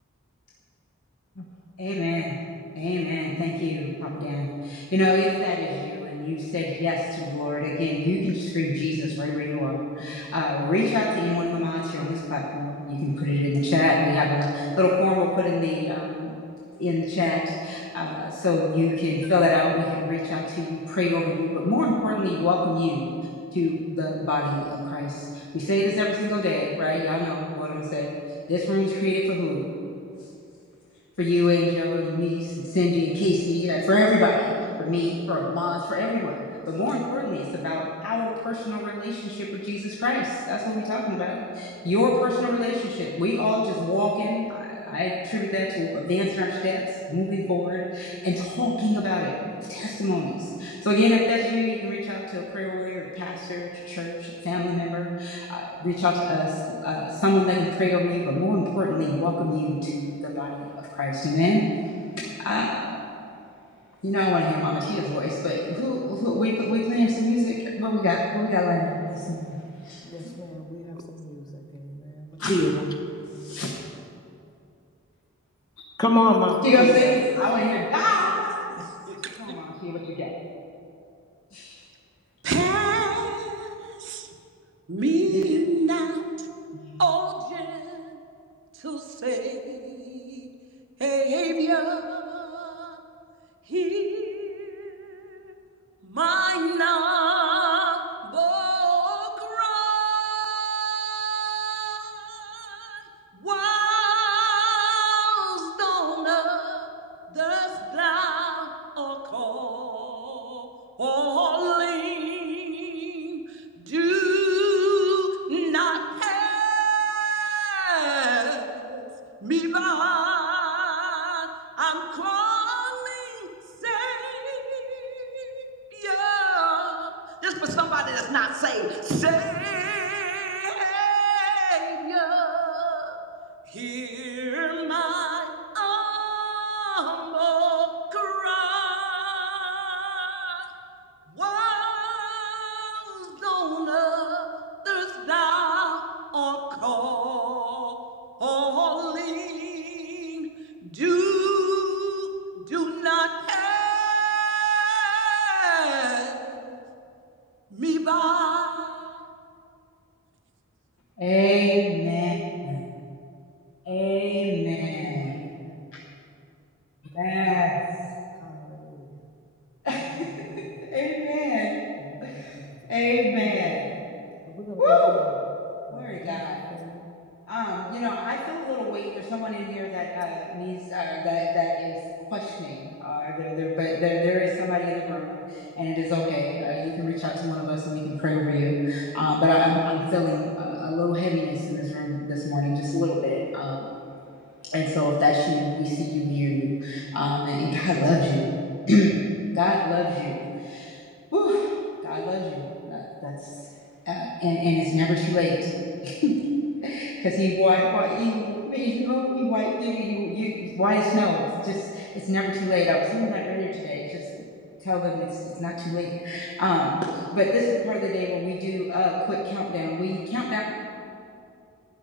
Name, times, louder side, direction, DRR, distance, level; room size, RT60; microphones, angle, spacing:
voice 1, 1.8-2.3 2.7-16.3 16.8-23.1 23.5-28.2 28.5-29.6 31.2-34.5 34.8-46.8 47.1-49.3 49.7-61.7 62.2-62.9 64.0-69.6 69.8-70.3 72.4-72.5 73.4-73.7 76.6-78.7 79.4-80.3 81.5-81.8 85.3-85.4 86.7-87.0 161.2-162.3 162.6-162.8 163.9-165.3 167.2-167.8 169.8-170.3 170.6-171.7 172.2-173.9 174.8-175.2 175.9-176.6 177.5-182.0 182.2-193.9 194.7-198.5 198.9-199.2 199.5-201.0 201.3-201.8 202.0-203.5 204.1-205.7 206.0-206.4 206.8-214.4 214.8-215.3 215.6-220.6, left 2 dB, 80° left, -2 dB, 1.1 m, -25 dB
voice 2, 70.0-72.9 76.0-76.6 164.9-165.7 168.4-168.9 170.4-170.6 172.1-172.6 173.4-173.7 174.5-174.8 175.9-177.0 177.9-178.0, left 2 dB, 20° left, 3 dB, 0.8 m, -28 dB
voice 3, 78.6-79.4 82.4-84.3 84.9-86.5 87.0-88.2 88.7-90.5 91.0-93.0 93.7-95.5 96.0-103.0 103.3-106.9 107.3-108.7 109.0-110.7 111.0-119.1 119.4-121.5 121.8-123.5 123.8-127.1 127.4-133.2 133.7-135.5 135.7-140.7 141.3-144.5 144.8-146.0 146.3-148.0 148.4-150.5 150.8-152.3 152.7-156.8 157.7-159.3, right 4 dB, 60° right, 6 dB, 0.8 m, -25 dB
12.0 x 9.4 x 5.1 m, 2.5 s
head